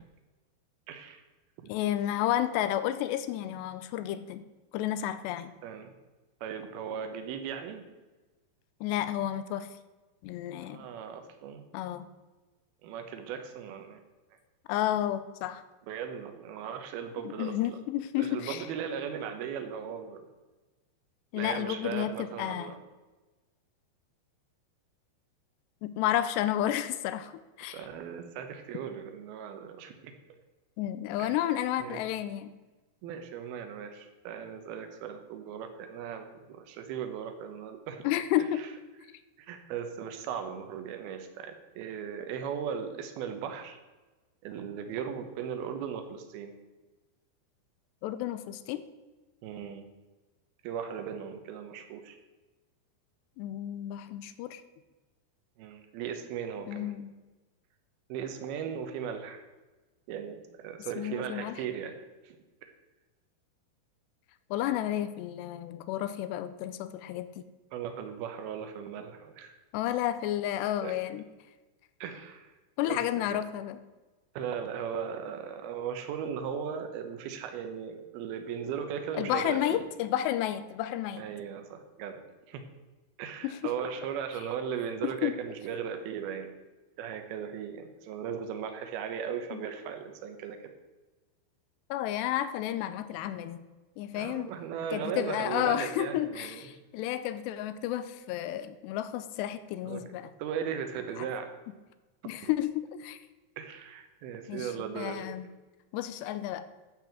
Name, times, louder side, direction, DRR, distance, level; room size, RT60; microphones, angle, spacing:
voice 1, 0.9-1.2 1.6-1.7 5.6-5.9 6.4-7.8 10.7-11.6 12.8-14.0 15.9-17.8 18.2-20.3 21.3-22.8 27.7-30.1 31.2-31.4 31.8-32.0 33.0-38.1 38.6-38.7 39.4-43.8 44.4-46.5 49.4-49.9 50.6-52.2 55.6-56.9 58.1-59.4 60.1-62.0 62.2-62.4 67.7-69.6 70.8-70.9 72.0-72.5 72.9-73.4 74.3-79.8 81.2-82.6 83.2-86.5 87.0-90.7 94.1-96.6 99.8-100.0 100.4-101.5 102.2-102.5 103.6-105.2, right 7 dB, 70° right, 6 dB, 2.8 m, -37 dB
voice 2, 1.7-4.4 4.7-5.5 8.8-9.7 10.2-10.9 11.7-12.1 14.7-15.6 17.2-18.6 21.3-22.7 25.8-27.3 27.6-27.9 30.8-32.5 38.0-38.6 48.0-48.8 53.4-54.6 56.7-57.1 61.0-61.6 64.5-67.4 69.7-71.2 72.8-73.8 79.2-81.2 83.4-83.7 85.2-85.4 89.5-89.6 91.9-93.6 94.0-94.5 94.9-100.3 101.2-101.3 102.3-103.2 104.5-104.7 105.0-105.5 105.9-106.7, left 12 dB, 85° left, 12 dB, 2.7 m, -31 dB
12.0 x 5.5 x 7.5 m, 1.2 s
omnidirectional pair, 5.0 m